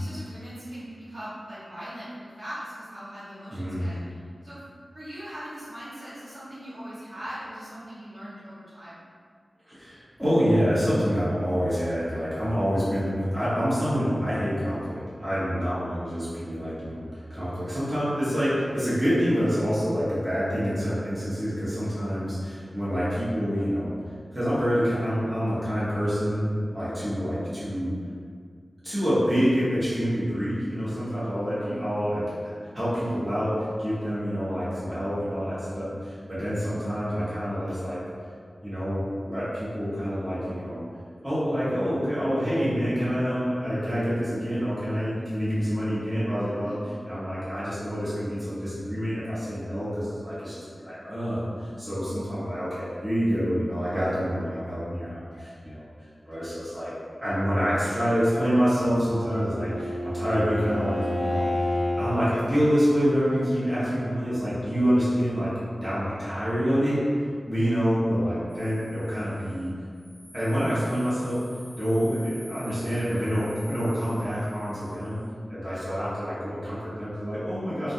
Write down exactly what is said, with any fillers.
also with women, something could become, like, violent really fast 'cause how high the emotions get. Mm. So for you having this mindset, is this something you always had or is this something you learned over time? Oh, yeah, it's something I've always had, like, I'm always been with I I'm someone I hate conflict. I'm not one to just be, like, in conflict. Sometimes it's like it's a good thing, but it's also, like, a bad thing in certain instances 'cause sometimes when, like, people, you know 'cause I'm very ki I'm I'm a kind person, like, to like, to to a big e extreme degree, you know, sometimes I'll let peo I'll, like, h help people out, give them, you know, like, some help and all that stuff, but then sometimes I kinda just, like, you know, let people kinda, like, you know, "Oh, like, oh, okay, oh, hey, man, can I, um, uh, can I get this again? Or can I can you give me some money again?" Blah, blah, blah, and I'm like, I just know there's gonna be some disagreement if I say no 'cause it's like it's just gonna be like, "Ugh." So sometimes I'm like, "Okay, here you go," you know, I got the money, I'm helping you out, you know, but it's just like and when I ex try to explain myself sometimes, it's like, I'm tired of being kinda like, you know I'm like, "I feel this way whenever you keep asking for money." It's like, "Do you understand, like, that I'm, like, tired of it?" But, you know, but, like, then it'll kinda be and when I explain myself, they'll eh eh, understand it, but then it'll it'll come back onto them, and, like, so I have to, like, go and comfort them 'cause they're like, "Oh my gosh,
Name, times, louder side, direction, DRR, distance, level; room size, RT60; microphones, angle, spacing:
voice 1, 0.0-4.6 4.9-9.0 15.3-15.4 35.7-35.9 46.6-46.8 52.0-52.2 67.6-67.7, equal, 50° right, -13 dB, 1.1 m, -40 dB
voice 2, 3.5-3.9 9.7-23.9 24.3-28.0 28.8-35.9 36.3-38.0 38.6-40.8 41.2-46.7 47.1-55.8 56.3-56.9 57.2-61.4 62.0-67.0 67.4-69.7 70.3-71.4 71.8-75.2 75.5-77.9, equal, 10° right, -13 dB, 0.9 m, -27 dB
sound 1, 55.3-55.4 56.3-56.4 57.3-57.5 58.3-58.4 59.3-59.5 60.3-60.4 61.3-61.5 62.3-62.4 63.3-63.5, equal, 30° right, 1.4 m, -48 dB
Bowed string instrument, 58.5-62.1, left 1 dB, 85° right, 0.5 m, -29 dB
sound 2, 68.5-75.3, equal, 5° left, 0.5 m, -49 dB
2.2 x 2.1 x 2.7 m, 2.1 s
wide cardioid pair, 80°, 0 cm